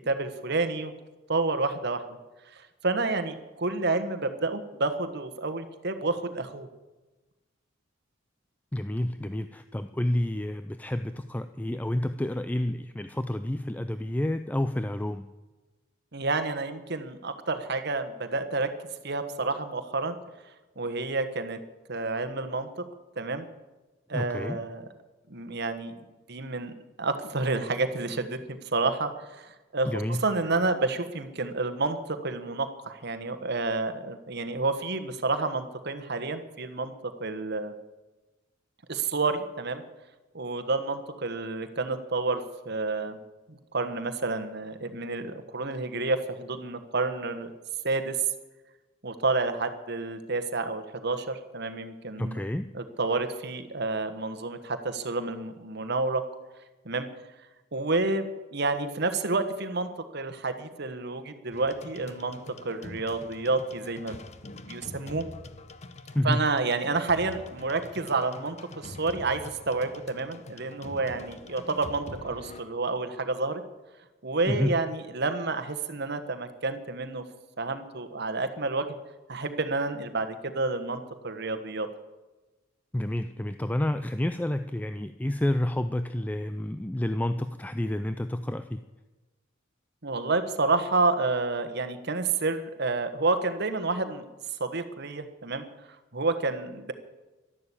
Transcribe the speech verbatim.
الكتاب الفلاني وتتطور واحدة واحدة. فأنا يعني كل علم بابدأه باخده في أول كتاب وآخد أخوه. جميل، جميل. طب قُل لي بتحب تقرأ إيه أو أنت بتقرا إيه ال يعني الفترة دي في الأدبيات أو في العلوم؟ يعني أنا يمكن أكتر حاجة بدأت أركّز فيها بصراحة مؤخرًا، وهي كانت آه، علم المنطق تمام، أوكي. آآ م يعني دي من أكثر الحاجات اللي شدّتني بصراحة، آآ جميل. خصوصًا إن أنا باشوف يمكن المنطق المُنقّح يعني آآ يعني هو في بصراحة منطقين حاليًا، في المنطق ال الصوري تمام، وده المنطق اللي كان اتطوّر في القرن مثلًا من القرون الهجرية في حدود من القرن السادس وطالع لحد التاسع أو الحداشر تمام، يمكن أوكي. اتطوّرت فيه آآ منظومة حتى السلم المنوّرة تمام، ويعني في نفس الوقت في المنطق الحديث اللي وُجد دلوقتي، المنطق الرياضياتي زي ما بيسموه. اهم. فأنا يعني أنا حاليًا مركّز على المنطق الصوري، عايز أستوعبه تمامًا، لإن هو يعني يعتبر منطق أرسطو اللي هو أول حاجة ظهرت، اهم. ويعني لمّا أحس إن أنا تمكنت منه وفهمته على أكمل وجه، هاحب إن أنا أنقل بعد كده للمنطق الرياضياتي. جميل، جميل. طب أنا خلّيني أسألك يعني إيه سر حُبّك ل للمنطق تحديدًا إن أنت تقرأ فيه؟ والله بصراحة آآ يعني كان السر آآ هو كان دايمًا واحد م صديق ليّا تمام، وهو كان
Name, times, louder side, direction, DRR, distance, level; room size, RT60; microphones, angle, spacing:
voice 1, 0.1-0.9 1.3-2.0 2.5-6.7 16.1-18.7 19.0-20.1 20.8-21.6 21.9-22.7 23.2-23.4 24.1-24.8 25.3-25.9 26.3-26.7 27.0-28.4 28.7-32.0 32.2-37.7 38.9-39.8 40.3-43.2 43.5-47.5 47.8-48.2 49.0-52.4 52.7-56.2 56.8-57.1 57.7-62.4 62.6-64.2 64.7-65.3 66.2-73.6 74.2-77.2 77.6-78.9 79.3-81.9 90.0-94.2 94.6-95.6 96.1-96.9, right 3 dB, 55° right, 9 dB, 1.4 m, -29 dB
voice 2, 8.7-15.3 24.1-24.6 29.9-30.2 52.2-52.7 66.1-66.5 74.5-74.7 82.9-88.8, left 1 dB, 10° left, 10 dB, 0.4 m, -29 dB
sound 1, 61.5-72.6, left 2 dB, 35° left, 0.9 m, -45 dB
12.5 x 11.5 x 8.5 m, 1.1 s
head